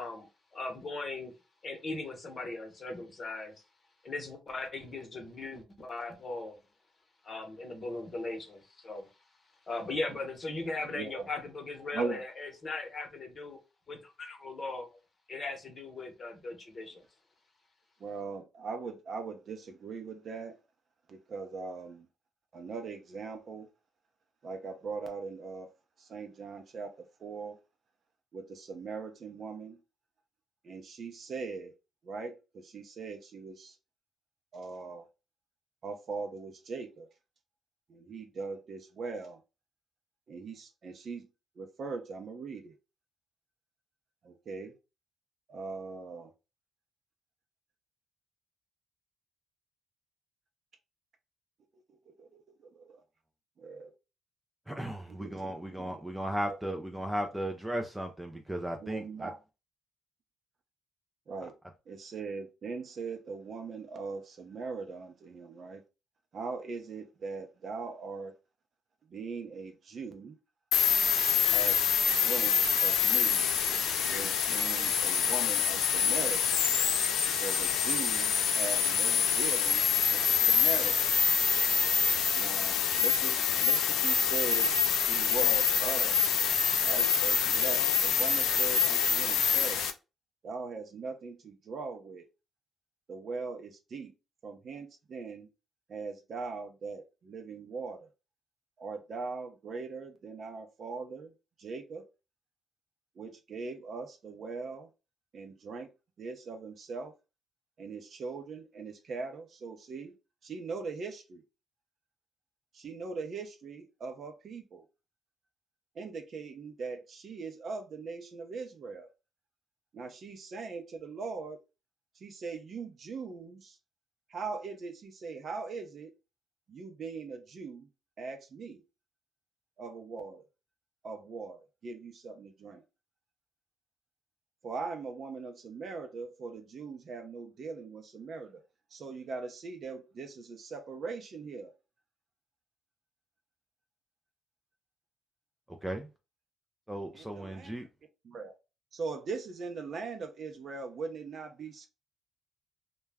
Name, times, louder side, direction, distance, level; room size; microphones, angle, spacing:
voice 1, 0.0-1.3 1.6-3.6 4.0-6.6 7.2-9.1 9.7-13.6 13.9-14.9 15.3-17.0, left 2 dB, 40° left, 0.8 m, -39 dB
voice 2, 10.9-11.3 11.9-12.2 18.0-20.6 21.1-22.1 22.5-23.7 24.4-25.7 26.0-27.6 28.3-29.8 30.6-31.7 32.0-33.8 34.5-35.1 35.8-37.1 37.9-39.4 40.3-41.3 41.6-42.8 44.2-44.7 45.5-46.3 51.9-53.0 53.6-53.9 55.1-55.9 56.5-56.6 58.8-59.4 61.3-61.6 61.9-65.8 66.3-68.3 69.1-70.4 71.5-73.5 74.1-76.6 77.4-81.1 82.3-86.2 86.8-89.8 90.4-92.3 93.1-94.1 94.4-95.5 95.9-98.1 98.8-101.3 101.6-102.1 103.2-104.9 105.3-105.9 106.2-107.1 107.8-110.1 110.4-111.4 112.7-114.9 115.9-119.1 119.9-121.6 122.2-123.8 124.3-126.1 126.7-127.9 128.2-128.8 129.8-130.5 131.0-132.8 134.6-138.6 138.9-141.7 147.1-147.8 148.2-148.6 148.9-151.9, right 4 dB, 55° right, 0.6 m, -40 dB
voice 3, 54.7-59.3 145.7-146.1 146.9-147.9, equal, 10° right, 0.4 m, -36 dB
sound 1, 70.7-89.9, left 7 dB, 80° left, 0.4 m, -26 dB
2.3 x 2.1 x 3.4 m
cardioid pair, 75°, 0 cm